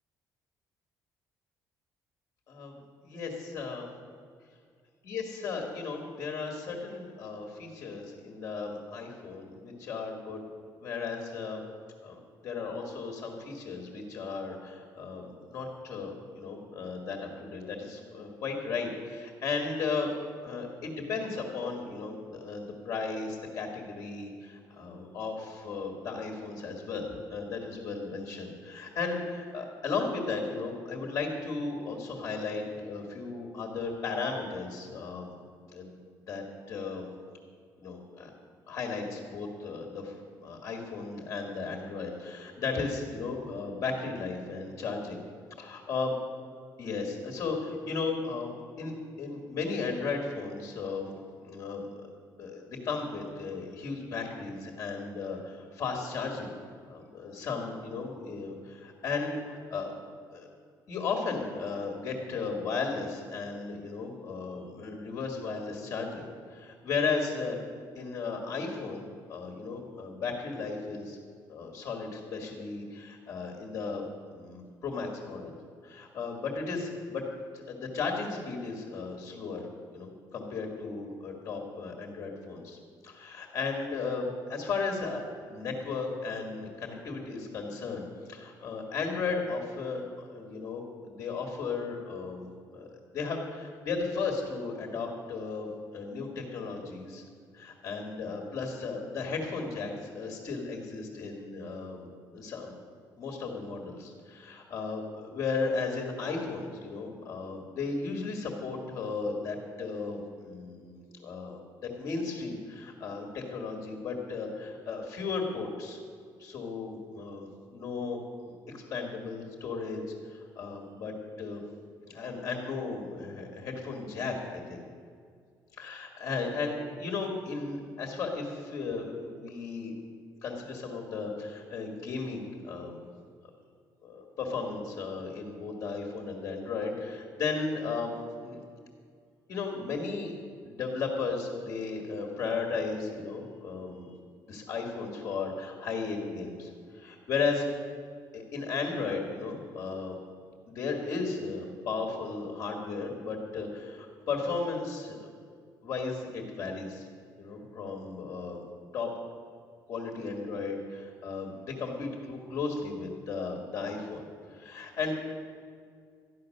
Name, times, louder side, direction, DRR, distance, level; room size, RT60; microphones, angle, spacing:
voice 1, 2.5-3.8 5.0-10.4 10.8-11.6 12.0-20.1 20.4-35.3 35.7-36.0 36.3-37.1 37.8-38.3 38.7-45.2 45.6-46.1 46.8-48.5 48.8-51.1 51.4-52.1 52.4-56.5 56.9-59.9 60.3-60.5 60.9-67.6 67.9-69.0 69.3-71.2 71.5-74.1 74.3-75.6 75.8-77.3 77.5-82.8 83.0-97.2 97.5-102.1 102.3-102.7 103.2-111.6 112.0-116.0 116.4-118.2 118.5-120.0 120.3-121.1 121.4-121.6 122.1-124.8 125.8-129.9 130.4-133.0 134.0-138.1 138.4-138.6 139.5-140.3 140.6-144.1 144.5-147.6 148.3-150.1 150.7-155.3 155.8-157.1 157.4-158.6 158.9-159.1 159.9-164.2 164.5-165.3, left 4 dB, 45° left, 1 dB, 2.2 m, -35 dB
14.0 x 10.5 x 6.6 m, 2.1 s
cardioid pair, 180°, 7 cm